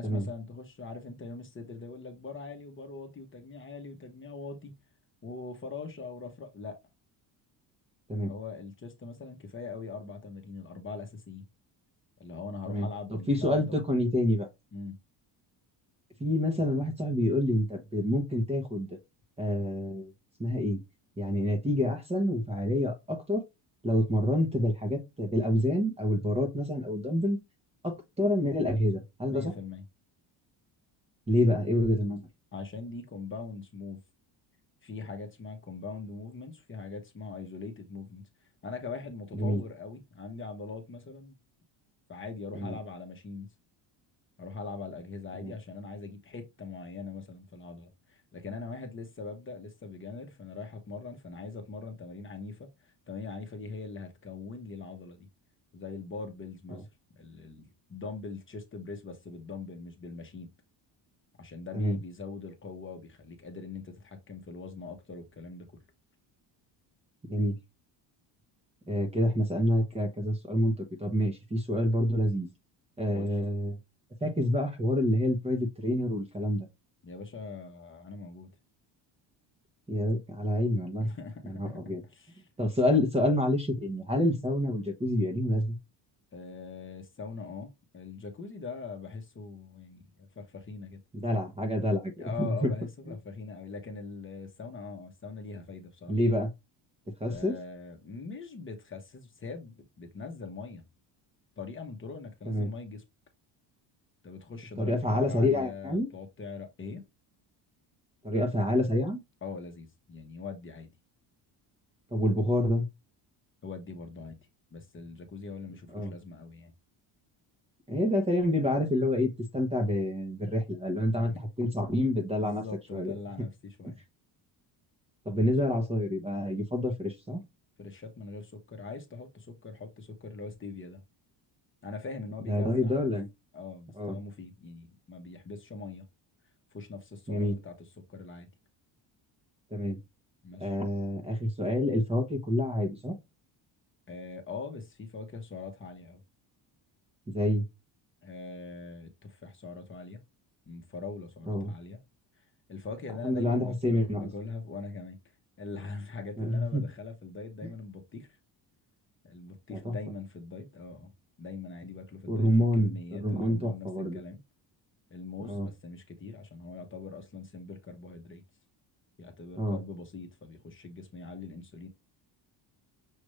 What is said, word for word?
مم. مثلا تخش، عارف انت يوم الصدر ده يقول لك بار عالي وبار واطي وتجميع عالي وتجميع واطي وفراشه او رفرف، لا. تمام. هو التشيست مثلا كفايه قوي اربع تمارين، الاربعه الاساسيين، اللي هو انا هروح تمام. العب طب في سؤال النهارده. تقني تاني بقى. امم في مثلا واحد صاحبي بيقول لي انت ب- ممكن تاخد آه اسمها ايه، يعني نتيجة احسن وفعالية اكتر لو اتمرنت بالحاجات بالاوزان او البارات مثلا او الدمبل اكتر من الاجهزة، هل ده صح؟ مية في المية. ليه بقى، ايه وجهة النظر؟ عشان دي كومباوند موف، في حاجات اسمها كومباوند موفمنتس وفي حاجات اسمها ايزوليتد موفمنتس. انا كواحد جميل. متطور قوي عندي عضلات مثلا، فعادي اروح تمام. العب على ماشينز، اروح العب على الاجهزه عادي، تمام. عشان انا عايز اجيب حته معينه مثلا في العضله. لكن انا واحد لسه ببدا، لسه بيجنر، فانا رايح اتمرن، فانا عايز اتمرن تمارين عنيفه. التمارين العنيفه دي هي اللي هتكون لي العضله دي، زي الباربلز اه. مثلا، الدمبل تشيست بريس، بس بالدمبل مش بالماشين، عشان ده بي تمام. بيزود القوه وبيخليك قادر ان انت تتحكم في الوزن اكتر والكلام ده كله. جميل. آه كده احنا سألنا ك- كذا سؤال منطقي. طب ماشي، في سؤال برضو لذيذ. قول لي آه فاكس بقى حوار اللي هي البرايفت ترينر والكلام ده. يا باشا، انا موجود. يا على عيني والله. يا نهار ابيض. طب سؤال سؤال معلش تاني، هل الساونا والجاكوزي بيبقى ليهم لازمه؟ آه، الساونا اه، الجاكوزي ده بحسه يعني فخفخينة كده. دلع، حاجه دلع كده. اه اه، بحسه فخفخينة قوي، لكن ال- الساونا اه، الساونا ليها فايدة بصراحة. ليه بقى؟ بتخسس؟ آه، مش بتخسس، بس هي بت- بتنزل مية، طريقة من طرق انك تنزل تمام. مية جسمك. انت بتخش طريقه درجة فعاله حرارة سريعه عالية، يعني؟ بتقعد تعرق ايه. طريقه فعاله سريعه. اه لذيذ يعني، ودي عادي. طب والبخار ده؟ ودي برضه عادي، بس الجاكوزي هو اللي مشوفوش اه. لازمة قوي يعني. هي ده تقريبا بيبقى عارف اللي هو ايه، بتستمتع ب- بالرحله، اللي هو انت عملت حاجتين صعبين بتدلع نفسك بالظبط، شويه. بدلع نفسي شوية. طب بالنسبه للعصاير يبقى يفضل فريش صح؟ فريشات من غير سكر، عايز تحط سكر حط سكر اللي هو ستيفيا ده. انا فاهم ان هو ده دايت ده بيجزع، ولا إيه؟ بس اه بس هو اه. مفيد يعني، ما بيحبسش ميه، مفيهوش نفس السعرات جميل. بتاعت السكر العادي. تمام. ماشي. آه اخر سؤال، الفواكه كلها عادي صح؟ اه آه، بس في فواكه سعراتها عالية اوي. زي؟ آه، التفاح سعراته عالية، الفراولة سعراتها اه. عالية. الفواكه اللي انا الحمد لله دايما عندي حساسيه باك- منه اصلا. باكلها في- وانا كمان ال- الحاجات اللي انا بدخلها في الدايت دايما البطيخ. ده البطيخ تحفه. دايما في الدايت، اه اه، دايما عادي باكله في الدايت والرمان، وبكميات، الرمان الرمان تحفه نفس برضه. الكلام. الموز اه. بس مش كتير، عشان هو يعتبر اصلا سمبل كربوهيدرات، يعتبر اه. كرب بسيط، فبيخش الجسم يعلي الانسولين.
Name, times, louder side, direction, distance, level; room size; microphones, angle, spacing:
voice 1, 0.0-4.7 5.2-6.8 8.2-11.4 12.2-13.8 14.7-15.0 29.3-29.8 32.5-34.0 34.8-38.2 38.6-41.4 42.1-43.5 44.4-55.3 55.7-56.9 57.2-60.5 61.4-65.7 73.1-73.3 77.0-78.5 81.0-81.8 82.1-82.4 82.9-83.0 86.3-91.0 92.2-96.2 97.3-100.8 101.6-103.0 104.2-107.0 109.4-110.9 113.6-114.4 114.7-116.7 121.1-121.4 122.4-124.0 127.8-131.0 131.8-133.0 133.5-136.0 136.7-138.5 140.4-140.7 144.1-146.2 148.2-150.2 150.7-152.0 152.7-155.2 155.6-158.3 159.2-161.1 161.4-164.4 165.1-168.4 169.2-171.9, left 4 dB, 25° left, 1.0 m, -42 dB
voice 2, 13.3-14.5 16.2-19.0 19.4-20.1 20.4-20.8 21.2-23.4 23.8-27.4 27.8-29.5 31.3-32.2 39.3-39.6 42.5-42.8 45.4-45.5 56.7-56.8 61.7-62.0 67.3-67.6 68.9-72.5 73.0-73.8 74.2-76.7 79.9-81.1 81.4-82.0 82.6-85.8 91.1-92.7 93.1-93.2 96.1-96.5 97.2-97.6 102.5-102.7 104.8-106.1 108.2-109.2 112.1-112.9 115.9-116.1 117.9-121.3 121.6-122.6 122.9-123.2 125.3-127.4 132.5-133.3 134.0-134.2 137.3-137.6 139.7-140.0 140.6-143.2 147.3-147.6 151.5-151.7 153.2-154.3 156.4-156.8 157.6-157.7 159.7-159.9 162.3-164.2 165.4-165.7 169.6-169.8, left 1 dB, 15° right, 0.9 m, -28 dB
6.5 x 2.5 x 3.2 m
cardioid pair, 150°, 46 cm